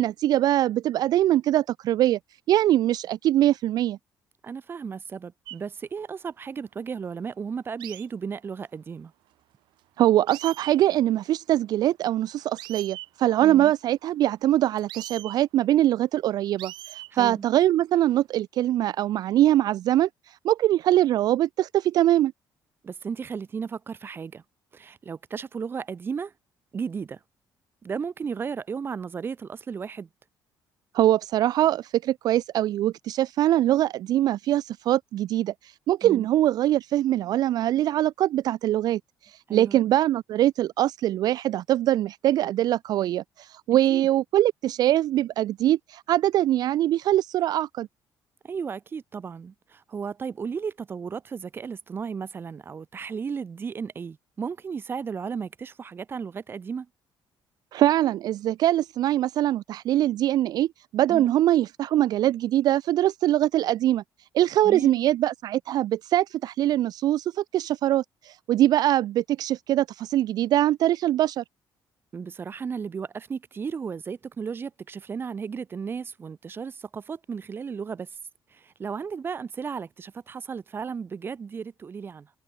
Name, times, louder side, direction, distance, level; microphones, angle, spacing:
voice 1, 0.0-2.2 2.5-4.0 10.0-22.3 30.9-35.5 35.9-47.9 57.7-60.7 60.9-64.0 64.3-71.4, right 13 dB, 60° right, 0.3 m, -23 dB
voice 2, 4.4-9.1 13.4-13.7 17.1-17.5 22.8-24.4 24.7-26.3 26.7-27.2 27.8-30.1 36.0-36.3 39.5-39.8 43.9-44.1 48.4-56.9 61.1-61.3 64.6-65.0 72.1-78.1 78.5-82.3, right 6 dB, 30° right, 0.7 m, -34 dB
sound 1, 5.4-5.6 7.8-8.0 9.8-9.9 10.3-10.8 12.6-13.1 14.8-15.4 16.6-17.1 18.0-18.3, right 16 dB, 90° right, 2.0 m, -40 dB
cardioid pair, 135°, 8 cm